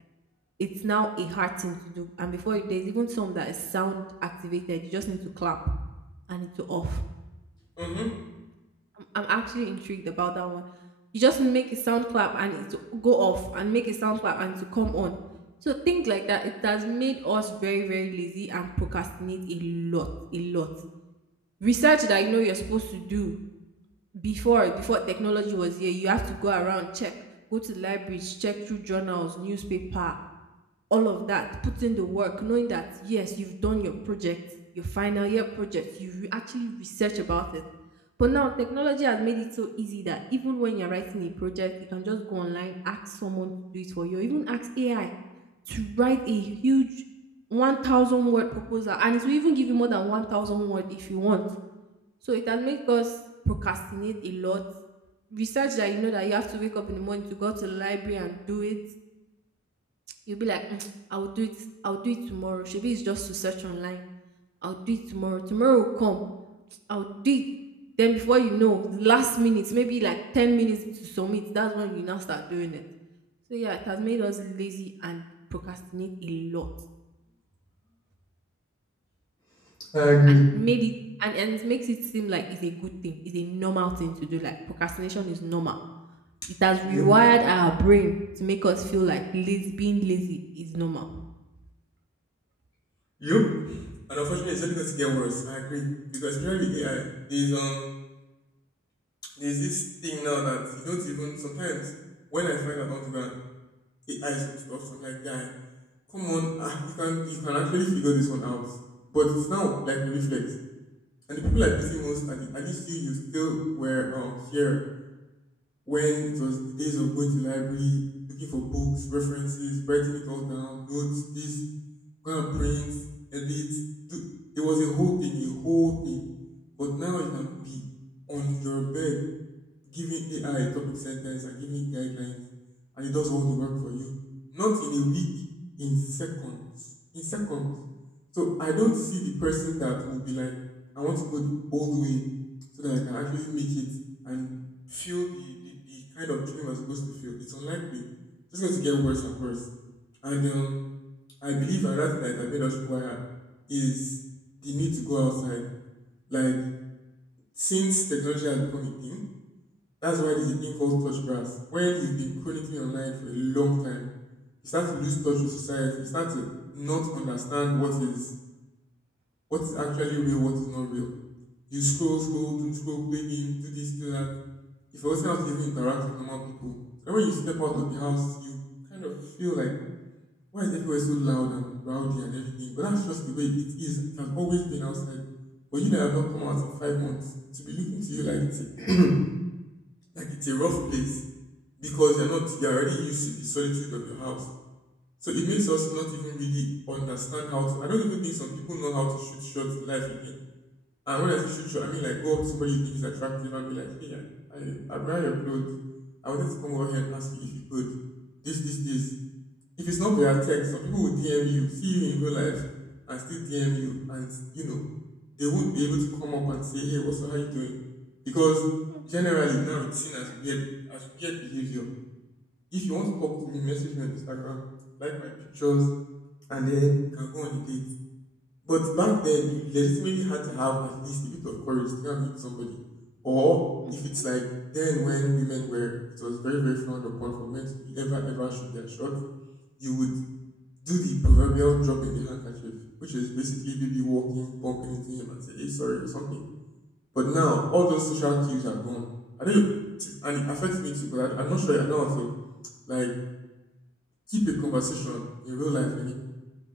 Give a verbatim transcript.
it's now a hard thing to do. And before it, there's even some that is sound activated. You just need to clap and it's off. Mm-hmm. I'm, I'm actually intrigued about that one. You just make a sound clap and it to go off, and make a sound clap and to come on. So things like that, it has made us very, very lazy and procrastinate a lot, a lot. Research that you know you're supposed to do before before technology was here, you have to go around, check, go to the libraries, check through journals, newspaper, all of that, put in the work, knowing that yes, you've done your project, your final year project, you re- actually research about it. But now technology has made it so easy that even when you're writing a project, you can just go online, ask someone to do it for you, or even ask A I to write a huge one thousand word proposal, and it will even give you more than one thousand word if you want. So it has made us procrastinate a lot. Research that you know that you have to wake up in the morning to go to the library and do it. You'll be like, "Mm, I'll do it, I'll do it tomorrow. Maybe it's just to search online. I'll do it tomorrow. Tomorrow will come. I'll do it." Then before you know, the last minute, maybe like ten minutes to submit, that's when you now start doing it. So yeah, it has made us lazy and procrastinate a lot. I agree. And made it and, and it makes it seem like it's a good thing, it's a normal thing to do. Like procrastination is normal. It has rewired our brain to make us feel like lazy, being lazy is normal. You? And unfortunately, it's only going to get worse. I agree. Because really, A I, there's, um, there's this thing now that you don't even, sometimes, when I find out how to go and A I some stuff, I'm like, guy, come on, ah, you can you can actually figure this one out. But it's now like a reflex. And the people I busy most, at, at least you, you still were um, here when it was the days of going to the library, looking for books, references, writing it all down, notes, this, going to print, edit. Do, it was a whole thing, a whole thing. But now you can be on your bed, giving A I a topic sentence and giving it guidelines, and it does all the work for you. Not in a week, in seconds. In seconds. So I don't see the person that will be like, I want to go the old way so that I can actually make it and feel the, the, the kind of dream I'm supposed to feel. It's unlikely. It's going to get worse and worse. And um, I believe another thing that I made us require is the need to go outside. Like, since technology has become a thing, that's why there's a thing called touch grass. When you've been chronically online for a long time, you start to lose touch with society, you start to not understand what is what is actually real, what is not real. You scroll, scroll, do scroll, play games, do this, do that. If you wasn't out to even interact with normal people, then when you step out of the house, you kind of feel like, why is everywhere so loud and rowdy and everything? But that's just the way it is. It has always been outside. But you that have not come out in five months, to be looking to you like it's a, like it's a rough place because you're not you're already used to the solitude of your house. So it makes us not even really understand how to. I don't even think some people know how to shoot shots in life again. And when I say shoot shot, I mean like go up to somebody you think is attractive and be like, hey, I, I admire your clothes. I wanted to come over here and ask you if you could. This, this, this. If it's not via text, some people will D M you, see you in real life, and still D M you, and you know, they won't be able to come up and say, hey, what's up, how you doing? Because generally now it's seen as weird, as weird behavior. If you want to talk to me, message me on Instagram, like my pictures, and then you can go on a date. But back then, you legitimately had to have at least a bit of courage to go and meet somebody. Or if it's like then when women were, it was very, very frowned upon for men to ever, ever shoot their shot, you would do the proverbial drop in the handkerchief, which is basically maybe walking, bumping into him and say, hey, sorry, or something. But now, all those social cues are gone. I don't, and it affects me too, but I, I'm not sure I know how to, like, keep a conversation in real life, really.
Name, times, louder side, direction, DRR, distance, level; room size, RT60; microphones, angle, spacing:
voice 1, 0.6-5.6 6.3-7.0 9.0-10.6 11.1-15.1 15.7-20.1 20.3-20.7 21.6-23.3 24.1-27.1 27.5-30.1 30.9-34.4 34.7-37.6 38.2-45.1 45.7-46.9 47.5-51.4 52.3-53.1 53.5-54.6 55.3-58.8 60.3-61.5 61.8-64.0 64.6-66.2 66.9-67.4 68.0-72.8 73.5-75.2 75.5-76.7 80.3-80.9 81.2-84.5 84.8-85.7 86.6-91.2 177.7-178.1 234.2-234.3, right 4 dB, 50° right, 7 dB, 0.4 m, -26 dB
voice 2, 7.8-8.1 79.9-80.5 86.8-87.0 93.2-95.8 96.1-97.0 97.3-97.9 99.4-101.9 102.3-103.3 104.1-105.5 106.1-108.6 109.1-110.4 111.3-114.8 115.9-118.0 118.4-121.1 121.3-121.6 122.2-122.9 123.3-123.7 124.1-124.2 124.6-126.2 126.8-127.8 128.3-129.2 129.9-132.4 133.0-134.1 134.5-135.2 135.8-136.6 137.1-137.7 138.3-140.5 141.0-142.2 142.8-143.8 144.2-144.6 144.9-148.0 148.5-149.6 150.2-150.8 151.4-153.2 153.7-154.1 154.6-155.6 156.3-156.6 157.6-159.2 160.0-164.0 164.7-166.4 166.7-168.2 169.5-171.1 171.7-174.3 174.9-176.7 177.1-178.6 178.9-179.1 179.4-179.7 180.5-183.5 183.8-185.2 185.7-186.5 186.8-187.2 187.5-188.4 188.8-189.1 190.1-191.2 191.8-194.4 195.2-200.3 201.1-204.2 204.5-205.7 206.2-207.9 208.4-209.1 209.8-212.6 213.1-214.8 215.4-217.8 218.3-218.6 219.0-220.6 220.9-221.8 222.7-224.6 225.0-225.8 226.5-227.8 228.7-232.8 233.2-233.6 233.9-235.9 236.2-239.1 239.8-240.1 240.8-242.7 243.0-246.4 247.1-249.0 249.4-249.6 250.0-252.3 252.9-253.1 254.3-256.1, equal, 20° left, -3 dB, 2.3 m, -28 dB
14.5 x 5.5 x 2.4 m, 1.1 s
head